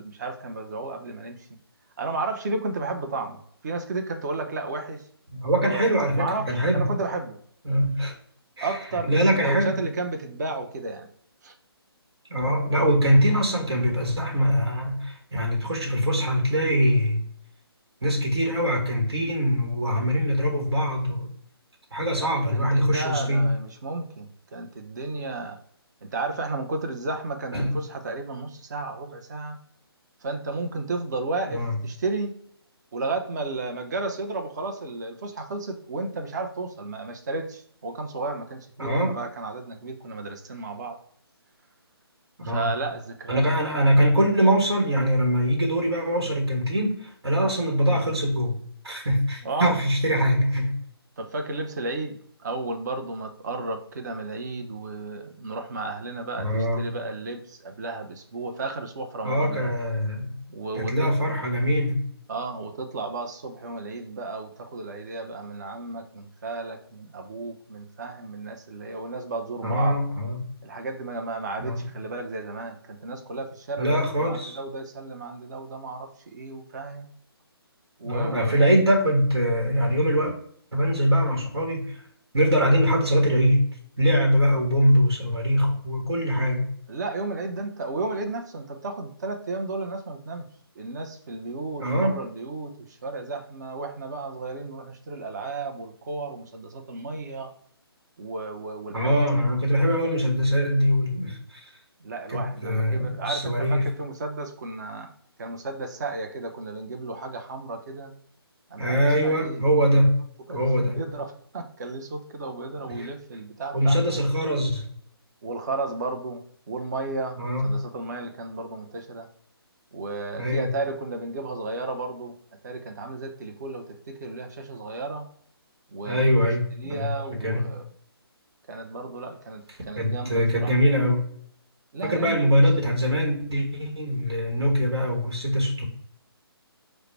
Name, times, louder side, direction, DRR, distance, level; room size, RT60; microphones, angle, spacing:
voice 1, 0.0-1.5 2.0-5.0 5.7-5.8 6.1-7.4 8.6-11.1 11.4-11.5 22.2-25.6 26.0-29.6 30.2-32.3 32.9-41.0 42.4-43.9 49.4-49.8 51.2-59.7 60.5-61.1 62.3-70.0 70.6-77.1 78.0-78.7 86.9-90.5 90.8-97.5 98.2-99.1 102.0-105.1 105.4-108.1 108.7-110.1 110.5-114.2 115.4-119.3 119.9-122.4 122.6-125.3 125.9-126.3 126.8-127.8 128.7-130.7 131.9-132.6, right 3 dB, 45° right, 5 dB, 0.6 m, -33 dB
voice 2, 5.3-6.9 7.6-8.1 8.6-8.8 9.1-9.8 12.3-17.2 18.0-21.3 21.9-23.5 27.5-27.8 31.4-31.8 38.8-39.2 42.4-42.7 43.3-48.5 48.8-50.8 56.4-56.9 59.2-60.4 60.7-62.0 69.6-70.4 71.6-71.8 73.8-74.6 78.0-80.3 80.7-82.0 82.3-83.7 84.0-86.7 91.8-92.2 98.9-101.6 102.3-103.9 108.8-110.2 110.5-111.0 112.9-113.1 113.7-114.8 117.4-117.8 120.3-120.7 126.0-127.1 127.4-127.6 130.0-131.2 132.0-135.9, equal, 70° right, 1 dB, 1.2 m, -23 dB
4.8 x 2.0 x 4.4 m, 0.64 s
figure-of-eight pair, 145°, 13 cm